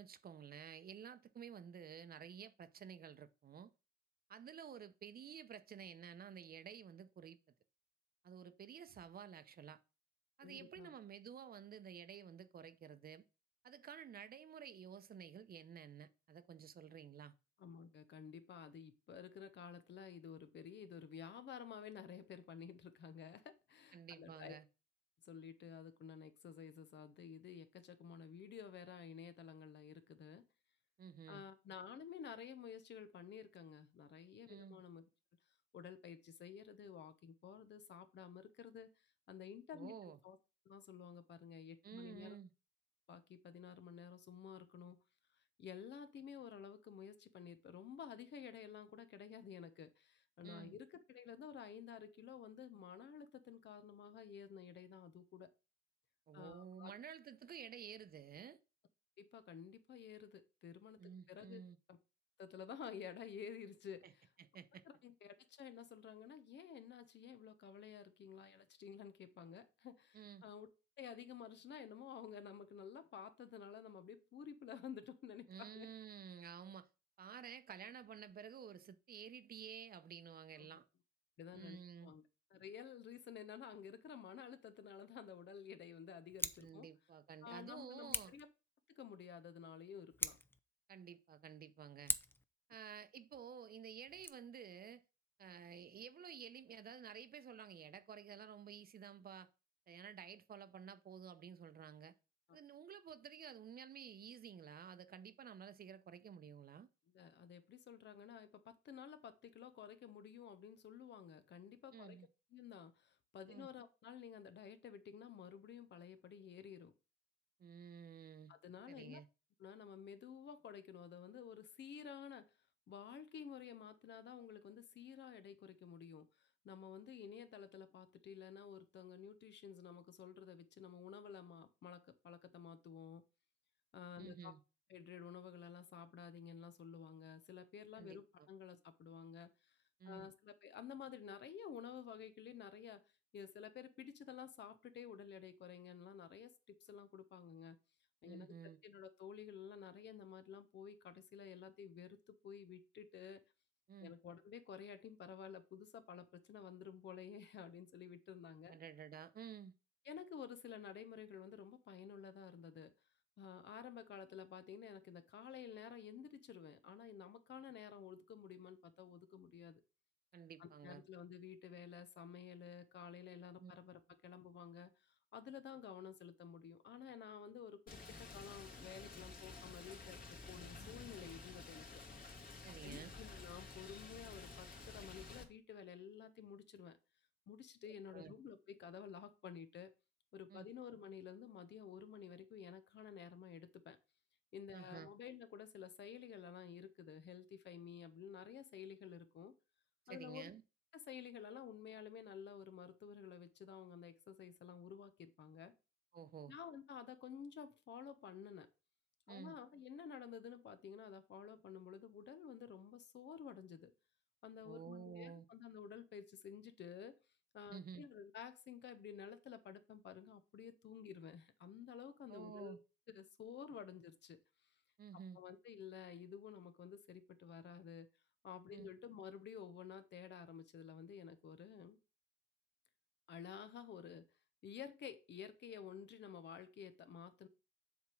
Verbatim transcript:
வச்சுக்கோங்களேன், எல்லாத்துக்குமே வந்து நெறைய பிரச்சனைகள் இருக்கும். அதுல ஒரு பெரிய பிரச்சனை என்னன்னா, அந்த எடை வந்து குறைப்பது. அது ஒரு பெரிய சவால் ஆக்சுவலா. அது எப்படி கண்டிப்பா. நம்ம மெதுவா வந்து இந்த எடைய வந்து குறைக்கிறது? அதுக்கான நடைமுறை யோசனைகள் என்னென்ன? அத கொஞ்சம் சொல்றீங்களா? ஆமாங்க. கண்டிப்பா. அது இப்ப இருக்கிற காலத்துல இது ஒரு பெரிய இது ஒரு வியாபாரமாவே நெறைய பேர் பண்ணிட்டு இருக்காங்க. அந்த கண்டிப்பாங்க. டயட் சொல்லிட்டு அதுக்குண்டான எக்ஸர்சைஸஸ் அது இது எக்கச்சக்கமான வீடியோ வேற இணையதளங்கள்ல இருக்குது. ஆ ம்ஹ்ம். நானுமே நெறைய முயற்சிகள் பண்ணியிருக்கேங்க. நெறைய ம். விதமான முயற்சிகள். உடல் பயிற்சி செய்யறது, வாக்கிங் போறது, சாப்பிடாம இருக்கிறது, அந்த இன்டர்மிட்டன்ட் ஓ! ஃபாஸ்டிங்லாம் சொல்லுவாங்க பாருங்க. எட்டு மணி ம், நேரம் ம். பாக்கி பதினாறு மணி நேரம் சும்மா இருக்கணும். எல்லாத்தையுமே ஓரளவுக்கு முயற்சி பண்ணியிருப்பேன். ரொம்ப அதிக எடையெல்லாம் கூட கிடையாது எனக்கு. நான் ம். இருக்கிற எடையிலேருந்து ஒரு ஐந்து, ஆறு கிலோ வந்து மன அழுத்தத்தின் காரணமாக ஏறின எடை தான் அதுவும் கூட. ஓ! ஆ மன அழுத்தத்துக்கும் எடை ஏறுது? கண்டிப்பா, கண்டிப்பா ஏறுது. திருமணத்துக்கு ம், பிறகு ம். மொத்தத்துல தான் எடை ஏறிருச்சு. பக்கத்துல எளச்சா என்ன சொல்றாங்கன்னா, "ஏன் என்னாச்சு? ஏன் இவ்ளோ கவலையா இருக்கீங்களா? இளச்சிட்டீங்களான்னு?" கேட்பாங்க. அ ம். உடல் எடை அதிகமாருச்சுன்னா என்னமோ அவங்க நமக்கு நல்லா பார்த்ததுனால நம்ம அப்படியே பூரிப்புல வந்துட்டோம்னு நெனைப்பாங்க. ம். ஆமா. பாரேன் கல்யாணம் பண்ண பிறகு ஒரு சித்து ஏறிட்டியே! அப்டின்னுவாங்க ஆமா. எல்லாம். அப்படிதான் ம். நெனைப்பாங்க. ரியல் ரீசன் என்னன்னா, அங்க இருக்கிற மன அழுத்தத்தினால தான் அந்த உடல் எடை வந்து அதிகரிச்சிருக்கும். கண்டிப்பா, ஆ கண்டி நம்ம நம்ம அதுவும் சரியா பார்த்துக்க முடியாததுனாலயும் இருக்கலாம். கண்டிப்பா, கண்டிப்பாங்க. அ இப்போ இந்த எடை வந்து அ எவ்ளோ எளிமை அதாவது நெறைய பேர் சொல்றாங்க, "எடை குறைக்கிறதெல்லாம் ரொம்ப ஈஸி தான்ப்பா. சரியான டயட் ஃபாலோ பண்ணா போதும்." அப்டின்னு சொல்றாங்க. அது உங்கள பொறுத்தவரைக்கும் அது உண்மையாலுமே ஈஸிங்களா? அத கண்டிப்பா நம்மளால சீக்கிரம் குறைக்க முடியுங்களா? இல்ல அத எப்படி சொல்றாங்கன்னா, இப்ப பத்து நாள்ல பத்து கிலோ குறைக்க முடியும் அப்படின்னு சொல்லுவாங்க. கண்டிப்பா குறைக்க ம். முடியும் தான். ம். பதினொன்றாவது நாள் நீங்க அந்த டயட்ட விட்டீங்கன்னா, மறுபடியும் பழையபடி ஏறிரும். ம். அதனால என்ன சரிங்க. பண்ணணும்னா, நம்ம மெதுவா குறைக்கணும். அத வந்து ஒரு சீரான வாழ்க்கை முறைய மாத்துனா தான் உங்களுக்கு வந்து சீரா எடை குறைக்க முடியும். நம்ம வந்து இணையதளத்தில பார்த்துட்டு, இல்லன்னா ஒருத்தவங்க நியூட்ரிஷியன்ஸ் நமக்கு சொல்றத வச்சு நம்ம உணவுல மா மழக்க பழக்கத்த மாத்துவோம். அ அந்த ம்ஹ்ம். கார்போஹைட்ரேட் உணவுகளெல்லாம் சாப்பிடாதீங்கன்னுலாம் சொல்லுவாங்க. சில பேர்லாம் வெறும் கண்டிப்பா. பழங்கள சாப்பிடுவாங்க. அ ம். சில பேர் அந்த மாதிரி நெறைய உணவு வகைகளே நெறைய எ சில பேர் பிடிச்சதெல்லாம் சாப்பிட்டுட்டே உடல் எடை குறைங்கன்னுலாம் நெறைய டிப்ஸ் எல்லாம் குடுப்பாங்கங்க. எனக்கு ம்ஹ்ம். தெரிஞ்சு என்னோட தோழிகள்லாம் நெறைய இந்த மாரிலாம் போய் கடைசியில எல்லாத்தையும் வெறுத்து போய் விட்டுட்டு, ம். எனக்கு உடம்பே குறையாட்டியும் பரவால்ல, புதுசா பல பிரச்சனை வந்துரும் போலயே அப்படின்னு சொல்லி விட்டுருந்தாங்க. அடடடா! ம். எனக்கு ஒரு சில நடைமுறைகள் வந்து ரொம்ப பயனுள்ளதா இருந்தது. அ ஆரம்ப காலத்தில பார்த்தீங்கன்னா, எனக்கு இந்த காலையில் நேரம் எந்திரிச்சுருவேன். ஆனா நமக்கான நேரம் ஒதுக்க முடியுமான்னு பார்த்தா ஒதுக்க முடியாது. அந்த கண்டிப்பாங்க. நேரத்துல வந்து வீட்டு வேலை, சமையலு, காலையில எல்லாரும் ம். பரபரப்பா கிளம்புவாங்க. அதுல தான் கவனம் செலுத்த முடியும். ஆனா நான் வந்து ஒரு குறிப்பிட்ட காலம் வேலைக்கெல்லாம் போகாம வீட்ல இருக்கக்கூடிய சூழ்நிலை இருந்தது எனக்கு. அப்ப என்ன சரிங்க. பண்ணுவேன்னா, பொறுமையா ஒரு பத்தரை மணிக்குள்ள வீட்டு வேலை எல்லாத்தையும் முடிச்சுருவேன். முடிச்சுட்டு என்னோட சூப்பருங்க. ரூம்ல போய் கதவ லாக் பண்ணிட்டு, ஒரு ம். பதினொன்று மணிலேருந்து மதியம் ஒரு மணி வரைக்கும் எனக்கான நேரமா எடுத்துப்பேன். இந்த ஆஹா. மொபைல்ல கூட சில செயலிகள்லாம் இருக்குது. ஹெல்த்திஃபை மீ அப்படின்னு நெறைய செயலிகள் இருக்கும். அதுல சரிங்க. ஒரு சில செயலிகள் எல்லாம் உண்மையாலுமே நல்ல ஒரு மருத்துவர்கள வச்சு தான் அவங்க அந்த எக்ஸர்சைஸ் எல்லாம் உருவாக்கியிருப்பாங்க. ஓஹோ! நான் வந்து அத கொஞ்சம் ஃபாலோ பண்ணுனேன். ஆனா ம். என்ன நடந்ததுன்னு பார்த்தீங்கன்னா, அத ஃபாலோ பண்ணும்பொழுது உடல் வந்து ரொம்ப சோர்வடைஞ்சது. அந்த ஒரு மணி ஓ! நேரம் வந்து அந்த உடற்பயிற்சி செஞ்சுட்டு, அ ம்ஹ்ம். கீழ ரிலாக்ஸிங்கா இப்படி நிலத்துல படுப்பேன் பாருங்க, அப்படியே தூங்கிருவேன். அந்த அளவுக்கு அந்த உடல் ஓ! வந்து சோர்வடைஞ்சிருச்சு. ம்ஹ்ம். அப்ப வந்து இல்ல இதுவும் நமக்கு வந்து சரிப்பட்டு வராது. அப்படின்னு ம். சொல்லிட்டு மறுபடியும் ஒவ்வொன்னா தேட ஆரம்பிச்சதுல வந்து எனக்கு ஒரு அழகா ஒரு இயற்கை இயற்கைய ஒன்றி நம்ம வாழ்க்கைய த மாத்தணும்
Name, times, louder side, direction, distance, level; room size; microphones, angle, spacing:
voice 1, 0.0-3.7 4.3-7.4 8.2-9.8 10.4-13.2 13.6-17.3 23.9-24.7 31.0-31.4 34.5-34.8 39.7-40.2 41.8-42.5 50.4-50.7 56.3-58.6 61.0-61.8 64.0-64.1 64.4-64.8 70.1-70.4 75.5-76.9 77.2-80.8 81.5-82.1 86.6-88.3 90.9-92.1 92.7-95.0 95.4-99.5 99.9-102.1 102.5-106.9 111.9-112.3 113.5-113.7 117.6-118.5 118.9-119.3 134.2-134.6 138.0-138.2 140.0-140.3 148.2-148.8 153.9-154.1 158.7-159.7 170.3-171.0 173.6-173.7 182.6-183.1 188.1-188.3 190.5-190.7 194.7-195.1 200.1-200.6 206.1-206.5 209.3-209.6 214.6-215.4 217.7-218.0 222.3-222.8 225.0-225.4 228.7-228.9, right 8 dB, 50° right, 0.7 m, -53 dB
voice 2, 10.4-10.9 17.6-24.6 25.2-30.4 31.3-35.1 35.7-38.9 39.3-39.9 40.2-40.4 40.6-42.4 43.1-45.0 45.6-55.5 56.3-56.9 59.2-61.0 61.3-61.6 61.9-62.0 62.4-64.3 65.0-70.7 71.0-75.9 80.6-80.8 81.4-82.2 82.5-86.9 87.4-88.5 88.9-90.4 107.1-112.2 112.5-116.9 118.5-119.2 119.6-122.5 122.9-133.2 133.9-134.5 134.9-139.8 140.0-143.0 143.3-147.8 148.2-148.5 148.8-153.4 154.0-158.8 160.0-162.9 163.4-169.8 170.6-182.0 182.8-187.0 187.5-189.9 190.3-194.0 194.5-199.5 200.1-200.5 200.9-205.7 206.5-208.7 209.3-213.9 214.4-217.2 217.5-222.8 223.1-224.4 225.3-228.1 228.4-232.0 233.3-234.3 234.6-237.5, left 8 dB, 60° left, 0.9 m, -53 dB
Scissors, 86.3-86.7 88.1-88.4 90.1-90.6 92.0-92.4 94.1-94.3, left 2 dB, 10° left, 0.5 m, -41 dB
Rain, 177.9-185.4, left 3 dB, 45° left, 2.4 m, -53 dB
7.1 x 3.6 x 6.1 m
cardioid pair, 90°, 20 cm